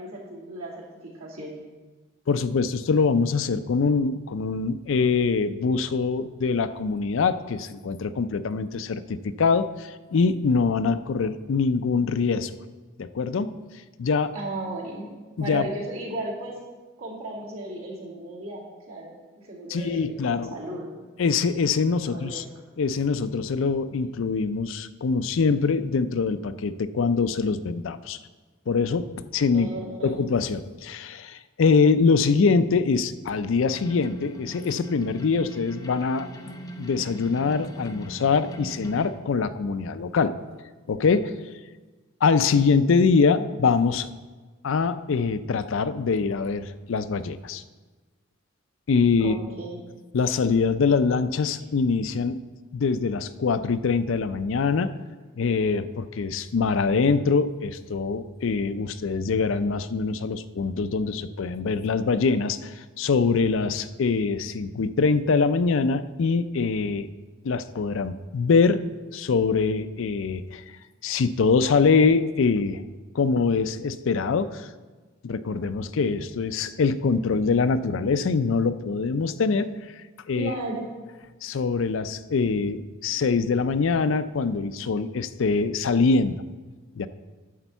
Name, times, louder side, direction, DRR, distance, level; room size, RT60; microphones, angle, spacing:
voice 1, 0.0-1.6 14.3-15.1 15.4-16.6 17.0-20.9 22.0-22.5 29.5-30.2 43.3-43.5 49.2-49.8 80.4-80.9, right 2 dB, 90° right, -4 dB, 2.5 m, -35 dB
voice 2, 2.3-12.5 13.0-13.5 14.0-14.3 15.4-15.7 19.7-20.5 21.2-22.4 22.8-28.2 28.7-29.7 30.0-36.3 36.8-40.3 40.9-41.3 42.2-44.1 44.6-47.6 48.9-49.4 50.1-52.4 52.7-55.0 55.4-67.1 67.4-68.8 69.1-70.6 71.0-72.8 73.1-74.7 75.2-79.7 80.3-80.5 81.4-86.4 87.0-87.1, left 4 dB, 65° left, 12 dB, 0.4 m, -24 dB
sound 1, 33.7-39.1, right 1 dB, 20° left, 0.6 m, -41 dB
10.5 x 4.4 x 7.0 m, 1.3 s
head